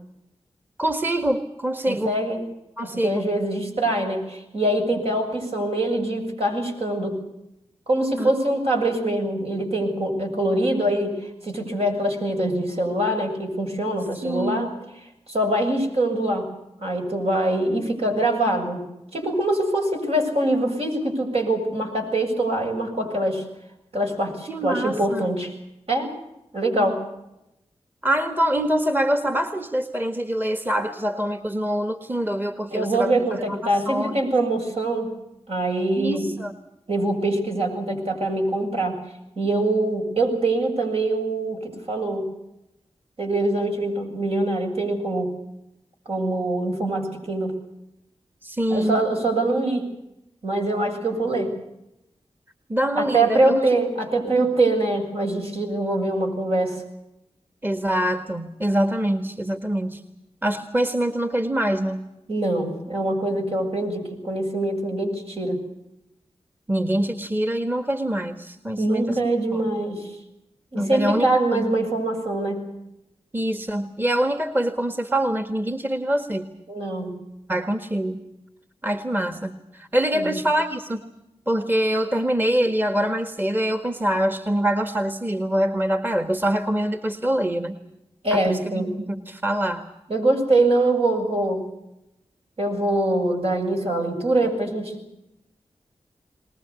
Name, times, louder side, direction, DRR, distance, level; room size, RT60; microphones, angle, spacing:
voice 1, 0.8-2.1 2.8-3.2 8.2-8.3 14.2-14.7 24.5-25.3 28.0-33.1 33.5-34.2 36.0-36.5 48.4-49.0 52.7-53.5 57.6-60.0 60.4-62.0 66.7-69.2 69.5-69.6 70.7-71.9 73.3-76.5 77.5-78.3 78.8-81.0 81.5-87.8 88.3-89.8, right 1 dB, 20° right, 8 dB, 1.7 m, -24 dB
voice 2, 1.9-2.4 3.0-7.2 7.9-14.7 15.3-16.5 16.8-18.8 19.1-23.4 23.9-25.5 25.9-26.1 26.5-27.0 32.7-35.1 35.5-36.3 36.9-39.0 39.4-42.3 43.2-45.3 46.1-47.6 48.7-49.9 50.4-51.5 52.9-56.8 62.3-65.6 68.8-70.1 70.7-72.6 76.7-77.2 80.1-80.4 88.2-88.9 90.1-91.7 92.6-95.0, right 2 dB, 65° right, 2 dB, 7.3 m, -24 dB
23.0 x 20.0 x 8.4 m, 0.87 s
wide cardioid pair, 65°, 11 cm